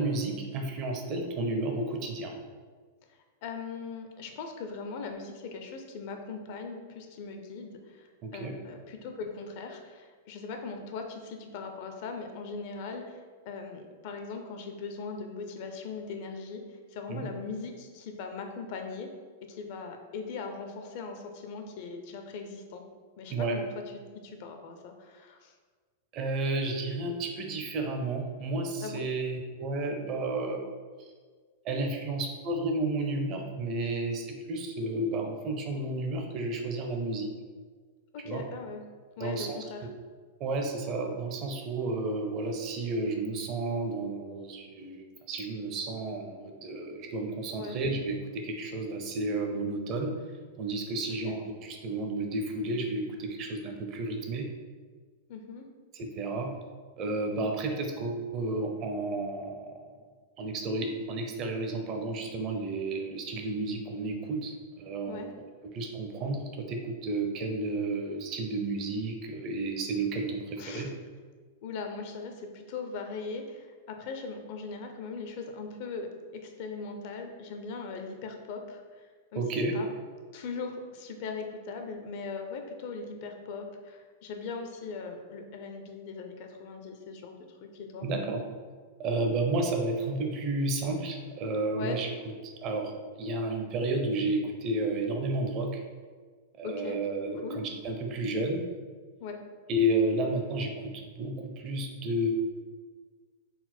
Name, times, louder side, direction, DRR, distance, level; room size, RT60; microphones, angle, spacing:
voice 1, 0.0-2.3 8.2-8.5 17.1-17.3 23.3-23.6 26.1-30.7 31.0-31.1 31.6-37.3 38.2-38.4 39.2-39.6 40.4-50.1 50.6-54.5 55.9-56.5 57.0-60.0 60.4-65.2 65.7-70.9 79.3-79.8 88.0-88.4 89.0-92.1 92.4-95.8 96.6-98.6 99.7-102.3, right 2 dB, 35° right, 3 dB, 0.5 m, -32 dB
voice 2, 3.4-8.1 8.3-16.6 16.9-19.1 19.5-22.8 23.2-23.7 24.2-25.5 28.8-29.0 38.1-38.8 39.2-39.9 47.6-47.8 51.3-51.4 55.3-55.6 65.1-65.3 70.6-70.9 71.6-76.1 76.4-79.4 79.7-79.9 80.3-88.1 91.8-92.0 96.6-97.0 97.4-97.6 99.2-99.4, left 4 dB, 50° left, 4 dB, 0.5 m, -39 dB
4.0 x 2.1 x 4.3 m, 1.5 s
supercardioid pair, 150°, 0 cm